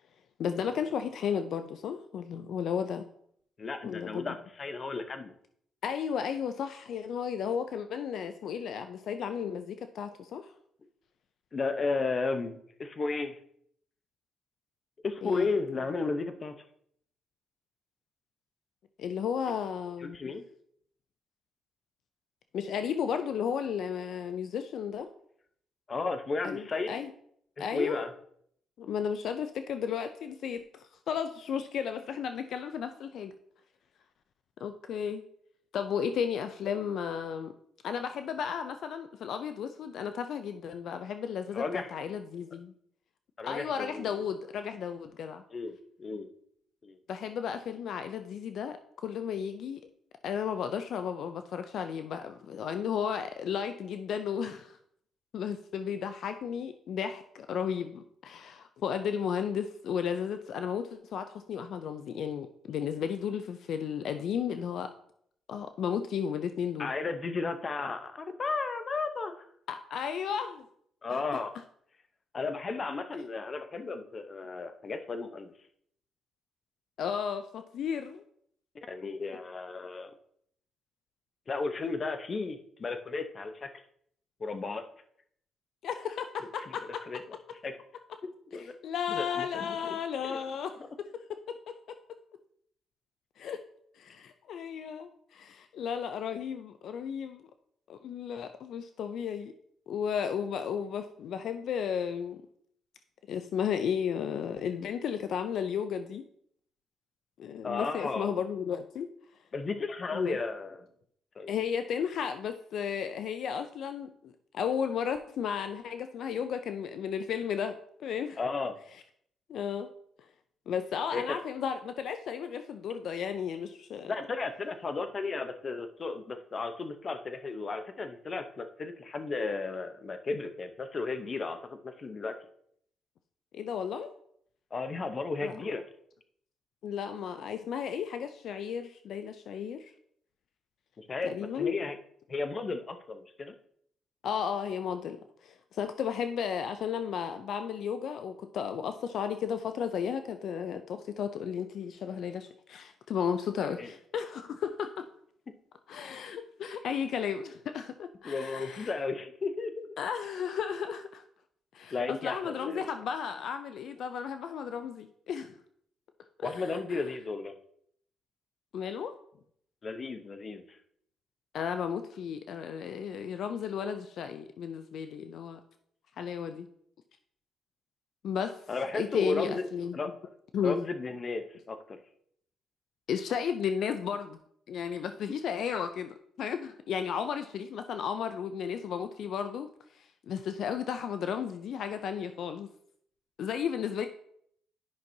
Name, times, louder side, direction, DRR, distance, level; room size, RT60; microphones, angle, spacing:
voice 1, 0.4-3.1 3.8-4.3 5.8-10.5 15.2-15.5 19.0-20.2 22.5-25.1 26.4-27.1 27.6-28.1 28.8-33.3 34.6-35.2 35.7-37.5 37.8-42.7 43.4-45.4 47.1-49.8 50.2-54.8 55.3-64.9 65.5-66.9 69.7-70.7 77.0-78.2 85.8-87.0 88.5-92.2 93.4-93.6 94.0-97.4 97.9-99.5 99.9-102.4 103.3-106.2 107.4-109.1 110.1-110.4 111.5-117.7 118.0-118.4 119.5-119.9 120.7-124.1 133.5-134.1 135.4-135.7 136.8-139.9 141.2-141.8 144.2-155.1 155.9-158.9 160.0-161.2 161.7-165.6 166.4-167.0 168.7-169.1 171.5-175.6 176.2-176.7 178.2-178.6 178.9-180.0 180.5-180.8 183.1-184.4 184.7-192.7 193.4-194.1, left 7 dB, 70° left, 9 dB, 0.4 m, -34 dB
voice 2, 3.6-5.3 11.5-13.4 15.0-16.5 20.0-20.5 25.9-27.0 27.6-28.1 41.5-42.0 43.4-44.1 45.5-46.3 46.8-47.0 66.8-69.5 71.0-71.5 72.3-75.5 78.9-80.1 81.5-83.7 84.4-84.9 87.0-87.2 87.6-87.8 88.2-88.7 89.1-90.0 90.3-90.4 90.8-90.9 107.6-108.3 109.5-110.9 111.4-111.5 118.4-118.8 121.1-121.4 124.0-132.4 134.7-135.8 141.0-142.0 142.3-143.5 153.8-153.9 158.2-160.0 161.9-162.8 166.4-167.6 169.8-170.8 178.7-180.1 180.6-182.0, left 4 dB, 40° left, 9 dB, 0.7 m, -34 dB
10.5 x 5.9 x 2.7 m, 0.67 s
cardioid pair, 90°, 0 cm